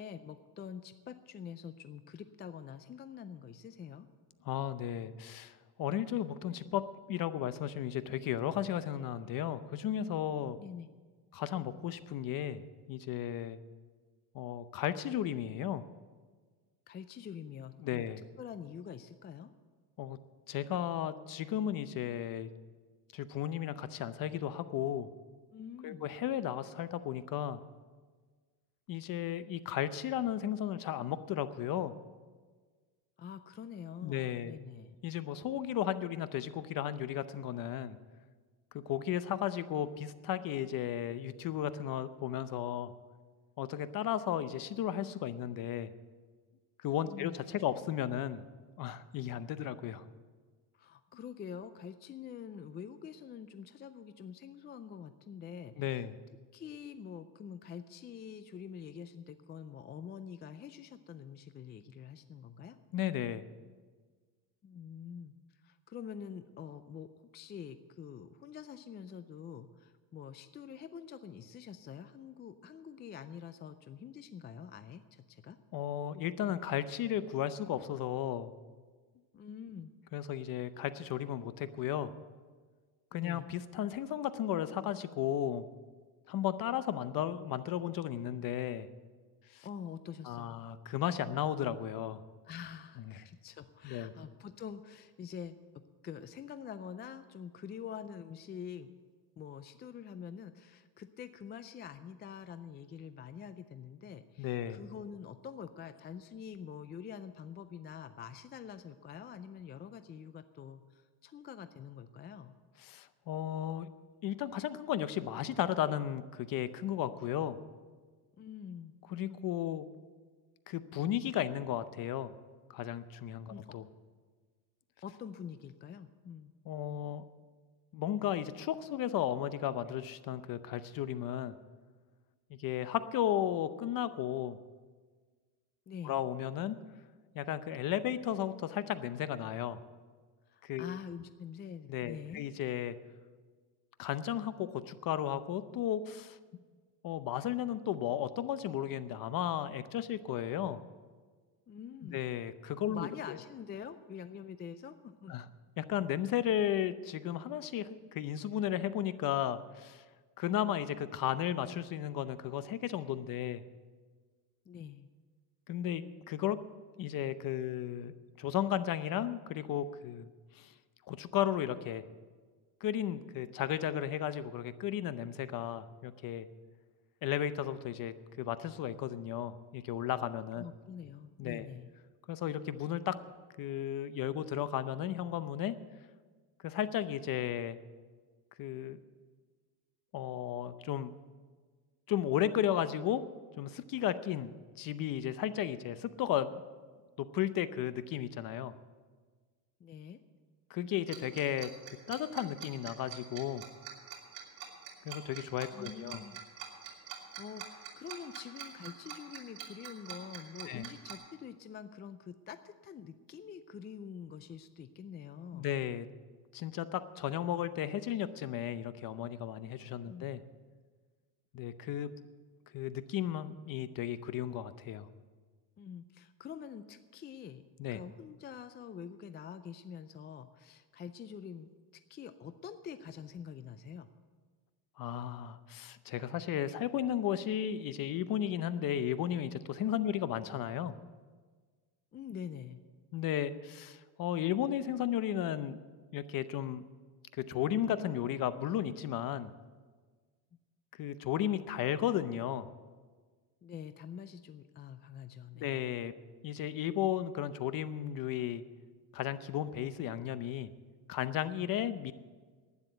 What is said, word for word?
먹던 집밥 중에서 좀 그립다거나 생각나는 거 있으세요? 아 네. 어릴 적에 먹던 집밥이라고 말씀하시면 이제 되게 여러 가지가 생각나는데요. 그중에서 네네. 가장 먹고 싶은 게 이제 어 갈치조림이에요. 갈치조림이요. 뭐 네. 특별한 이유가 있을까요? 어 제가 지금은 이제 저희 부모님이랑 같이 안 살기도 하고 그리고 음. 해외에 나가서 살다 보니까 이제 이 갈치라는 생선을 잘 안 먹더라고요. 아 그러네요. 네. 네네. 이제 뭐 소고기로 한 요리나 돼지고기로 한 요리 같은 거는 그 고기를 사 가지고 비슷하게 이제 유튜브 같은 거 보면서 어떻게 따라서 이제 시도를 할 수가 있는데 그 원재료 음. 자체가 없으면은 이게 안 되더라고요. 그러게요. 갈치는 외국에서는 좀 찾아보기 좀 생소한 것 같은데 네. 특히 뭐 그러면 갈치조림을 얘기하셨는데 그건 뭐 어머니가 해 주셨던 음식을 얘기를 하시는 건가요? 네네. 음. 그러면은 어 뭐 혹시 그 혼자 사시면서도 뭐 시도를 해본 적은 있으셨어요? 한국 한국이 아니라서 좀 힘드신가요? 아예 자체가? 어 일단은 갈치를 구할 수가 없어서 음. 그래서 이제 갈치조림은 못 했고요. 그냥 네. 비슷한 생선 같은 거를 사 가지고 한번 따라서 만들 만들어 본 적은 있는데 어 어떠셨어요? 아 그 맛이 안 나오더라고요. 아 네. 그렇죠. 네. 아 보통 이제 어 그 생각나거나 좀 그리워하는 음식 뭐 시도를 하면은 "그때 그 맛이 아니다."라는 얘기를 많이 하게 되는데 네. 그거는 어떤 걸까요? 단순히 뭐 요리하는 방법이나 맛이 달라서일까요? 아니면 여러 가지 이유가 또 첨가가 되는 걸까요? 어 일단 가장 큰 건 역시 맛이 다르다는 그게 큰 것 같고요. 음. 그리고 그 분위기가 있는 것 같아요, 가장 중요한 음 거는 어 또. 어떤 분위기일까요? 음. 어 뭔가 이제 추억 속에서 어머니가 만들어 주시던 그 갈치조림은 이게 학교 끝나고 네. 돌아오면은 약간 그 엘리베이터서부터 살짝 냄새가 나요. 그 아 음식 냄새. 네. 그 네. 이제 간장하고 고춧가루하고 또 어 맛을 내는 또 뭐 어떤 건지 모르겠는데 아마 액젓일 거예요. 음. 네. 어 그걸로 많이 이렇게 아시는데요? 그 양념에 대해서? 약간 냄새를 지금 하나씩 그 인수분해를 해 보니까 그나마 이제 그 간을 맞출 수 있는 거는 그거 세 개 정돈데 네. 근데 그걸 이제 그 조선 간장이랑 그리고 그 고춧가루로 이렇게 끓인 그 자글자글을 해 가지고 그렇게 끓이는 냄새가 이렇게 엘리베이터서부터 이제 그 맡을 수가 있거든요, 이렇게 올라가면은. 어 그러네요. 네. 네네. 그래서 이렇게 문을 딱 그 열고 들어가면은 현관문에 그 살짝 이제 그 어 좀 좀 오래 끓여 가지고 좀 습기가 낀 집이 이제 살짝 이제 습도가 높을 때 그 느낌 있잖아요. 네. 그게 이제 되게 그 따뜻한 느낌이 나 가지고 그래서 되게 좋아했거든요. 음. 어 그러면 지금 갈치조림이 그리운 건 뭐 네. 음식 자체도 있지만 그런 그 따뜻한 느낌이 그리운 것일 수도 있겠네요. 네. 진짜 딱 저녁 먹을 때 해질녘쯤에 이렇게 어머니가 많이 해 음. 주셨는데 네 그 그 느낌이 되게 그리운 것 같아요. 음. 그러면은 특히 그러니까 네. 혼자서 외국에 나와 계시면서 갈치조림 특히 어떤 때 가장 생각이 나세요? 아 제가 사실 살고 있는 곳이 이제 일본이긴 한데 일본이면 이제 또 생선 요리가 많잖아요. 음 네네. 근데 어 일본의 생선 요리는 이렇게 좀 그 조림 같은 요리가 물론 있지만 그 조림이 달거든요. 네. 단맛이 좀 아 강하죠. 네. 네. 이제 일본 그런 조림류의 가장 기본 베이스 양념이 간장 일 에 미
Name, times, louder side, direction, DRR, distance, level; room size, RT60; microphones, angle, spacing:
voice 1, 0.0-4.1 10.6-10.9 16.9-18.1 18.4-19.5 25.5-26.1 33.2-35.0 47.0-47.3 47.7-47.8 50.7-56.0 56.5-62.8 64.6-65.3 65.6-75.6 79.3-80.0 83.1-83.5 89.6-90.6 92.4-95.6 96.0-99.0 99.4-112.5 118.4-119.0 123.5-123.8 125.0-126.5 135.9-136.2 140.5-142.4 151.7-152.2 152.8-155.3 164.7-165.1 180.6-181.9 199.8-200.2 205.7-206.4 207.4-215.7 220.1-220.3 225.8-227.6 227.9-231.7 232.1-234.1 239.9-240.2 242.1-242.8 253.6-255.7, left 8 dB, 25° left, 12 dB, 0.3 m, -46 dB
voice 2, 4.5-10.6 11.3-12.6 12.9-13.6 14.3-15.8 17.8-18.2 20.0-20.2 20.5-22.5 23.1-25.1 25.8-27.6 28.9-31.9 34.0-34.6 35.0-38.0 38.9-42.9 43.6-45.9 46.8-48.4 48.8-50.0 55.8-56.2 62.9-63.4 75.7-78.5 80.1-82.1 83.1-85.7 86.3-88.9 89.5-89.7 90.3-92.2 93.1-93.2 93.8-94.1 104.4-104.8 112.8-113.9 114.2-117.6 119.1-119.9 120.7-122.3 122.7-123.9 126.7-127.2 127.9-131.5 132.5-134.6 136.0-136.8 137.3-139.8 140.6-141.0 141.9-143.0 144.0-146.4 147.0-150.8 152.1-153.4 155.3-155.5 155.8-160.0 160.4-163.6 165.7-166.6 167.0-170.3 170.6-170.7 171.1-172.0 172.8-176.5 177.2-180.6 181.4-181.7 182.3-183.2 183.6-185.7 186.6-187.8 188.6-189.0 190.1-191.1 192.1-193.2 193.6-194.5 194.8-196.5 197.2-198.7 200.7-201.7 202.1-203.6 205.0-206.2 210.7-210.8 215.5-216.1 216.5-220.4 221.5-222.1 222.7-225.1 227.8-228.0 235.0-240.9 243.1-245.8 246.1-246.8 247.3-249.5 251.0-252.7 255.5-256.1 256.4-258.6 259.1-260.7 261.1-262.1, left 11 dB, 50° left, 14 dB, 0.7 m, -34 dB
Tick-tock, 201.1-211.1, right 9 dB, 70° right, 2.9 m, -45 dB
12.0 x 9.6 x 8.0 m, 1.5 s
cardioid pair, 135°, 46 cm